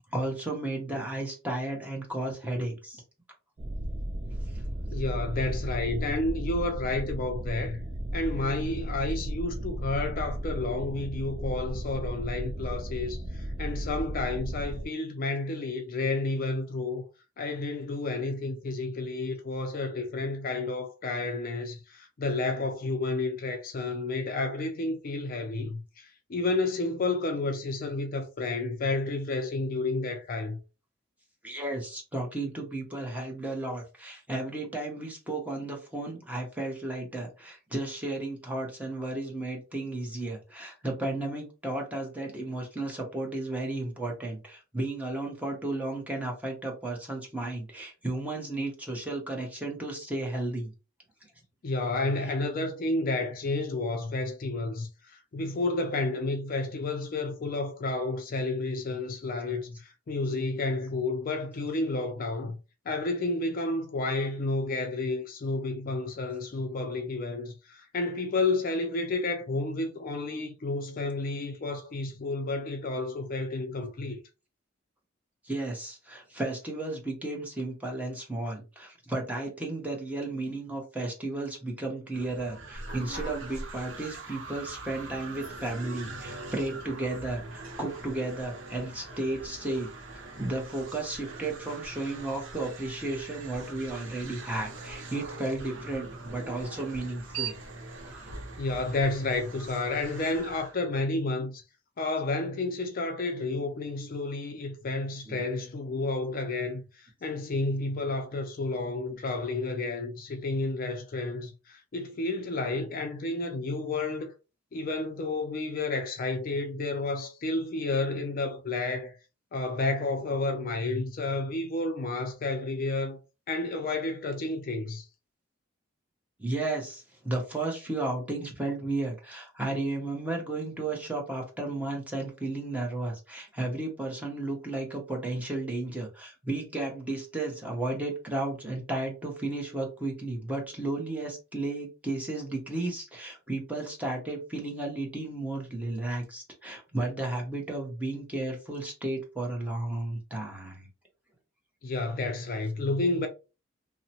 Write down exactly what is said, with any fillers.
also made the eyes tired and caused headaches. Yeah, that's right. And you are right about that. And my eyes used to hurt after long video calls or online classes. And sometimes I felt mentally drained even though I didn't do anything physically. It was a different kind of tiredness. The lack of human interaction made everything feel heavy. Even a simple conversation with a friend felt refreshing during that time. Yes, talking to people helped a lot. Every time we spoke on the phone, I felt lighter. Just sharing thoughts and worries made things easier. The pandemic taught us that emotional support is very important. Being alone for too long can affect a person's mind. Humans need social connection to stay healthy. Yeah, and another thing that changed was festivals. Before the pandemic, festivals were full of crowds, celebrations, lights, music, and food. But during lockdown, everything became quiet, no gatherings, no big functions, no public events. And people celebrated at home with only close family. It was peaceful, but it also felt incomplete. Yes, festivals became simple and small, but I think the real meaning of festivals become clearer. Instead of big parties, people spend time with family, prayed together, cooked together, and stayed safe. The focus shifted from showing off to appreciation what we already had. It felt different but also meaningful. Yeah, that's right, Tushar. And then after many months, uh, when things started reopening slowly, it felt strange to go out again and seeing people after so long, traveling again, sitting in restaurants. It felt like entering a new world. Even though we were excited, there was still fear in the black uh, back of our minds. Uh, we wore masks everywhere and avoided touching things. Yes, the first few outings felt weird. I remember going to a shop after months and feeling nervous. Every person looked like a potential danger. We kept distance, avoided crowds, and tried to finish work quickly. But slowly, as cla- cases decreased, people started feeling a little more relaxed. But the habit of being careful stayed for a long time. Yeah, that's right. Looking back,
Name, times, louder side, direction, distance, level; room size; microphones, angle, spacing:
voice 1, 0.1-3.0 31.4-50.7 75.4-97.6 98.0-98.3 105.3-105.4 126.4-150.9, right 2 dB, 10° right, 0.8 m, -33 dB
sound 1, 3.6-14.9, right 1 dB, 25° right, 0.3 m, -34 dB
voice 2, 4.9-7.8 8.1-17.0 17.4-30.6 51.6-62.6 62.9-74.2 98.6-101.6 102.0-114.3 114.7-119.1 119.5-123.2 123.5-125.1 151.8-153.3, left 2 dB, 45° left, 0.4 m, -31 dB
sound 2, 82.1-100.8, right 3 dB, 65° right, 0.6 m, -45 dB
Computer einschalten ohne Rauschen, 82.7-100.6, right 3 dB, 45° right, 1.3 m, -45 dB
2.7 x 2.1 x 2.8 m
head